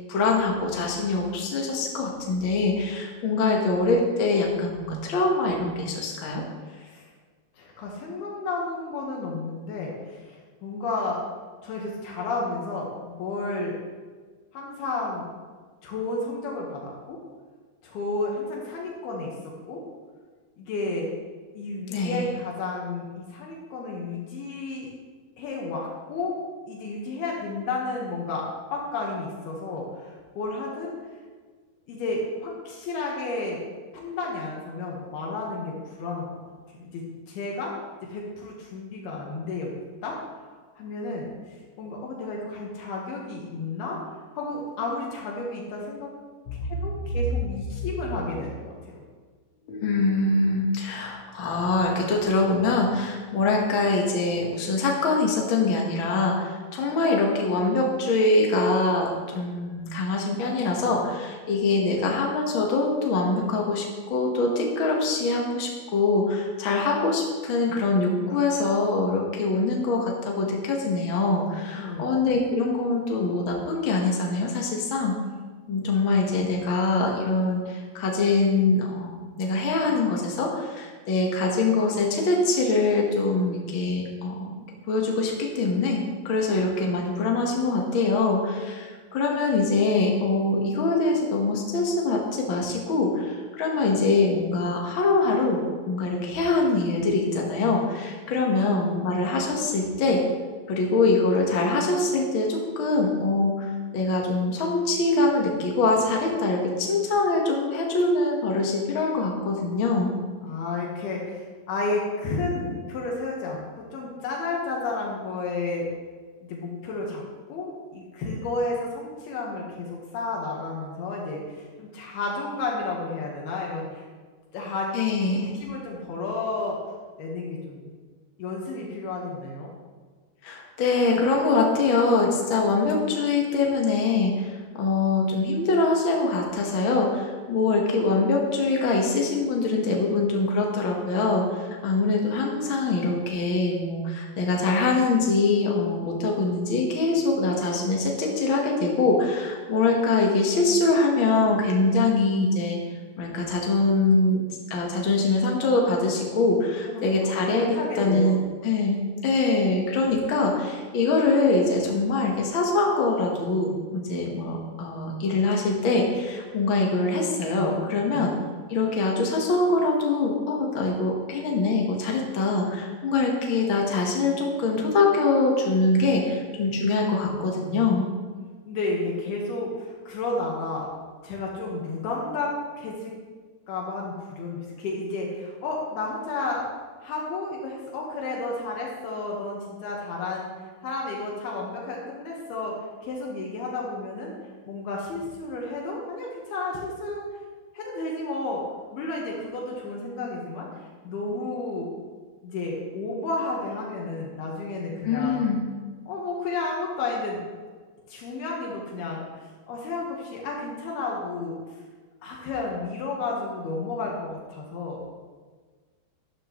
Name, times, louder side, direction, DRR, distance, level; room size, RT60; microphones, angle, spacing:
voice 1, 0.1-6.4 21.9-22.2 46.5-46.7 47.7-47.9 49.7-75.2 75.7-84.6 84.9-100.2 100.7-110.2 124.9-125.5 130.4-152.8 153.2-154.4 154.7-158.4 158.6-168.3 168.7-178.1 205.0-205.6, left 3 dB, 65° left, 0 dB, 1.2 m, -24 dB
voice 2, 6.6-7.1 7.6-11.2 11.6-13.8 14.5-15.3 15.8-17.2 17.8-19.3 19.7-19.8 20.6-21.1 21.5-24.9 25.4-26.4 26.7-30.9 31.9-33.6 33.9-36.3 36.8-37.8 38.1-39.8 40.0-40.2 40.4-46.1 46.6-49.0 71.7-72.1 110.4-115.9 116.4-117.2 117.5-124.1 124.5-125.1 125.6-126.8 127.2-127.9 128.4-129.7 156.3-156.5 156.9-157.1 157.7-158.4 168.1-168.3 178.7-180.9 181.2-183.1 183.7-186.7 187.0-190.5 190.8-192.7 193.0-194.3 194.7-197.2 197.7-198.6 198.9-201.9 202.4-205.4 206.1-207.4 208.1-211.6 212.2-215.0, left 3 dB, 85° left, -2 dB, 3.3 m, -32 dB
12.5 x 11.5 x 3.1 m, 1.5 s
omnidirectional pair, 4.4 m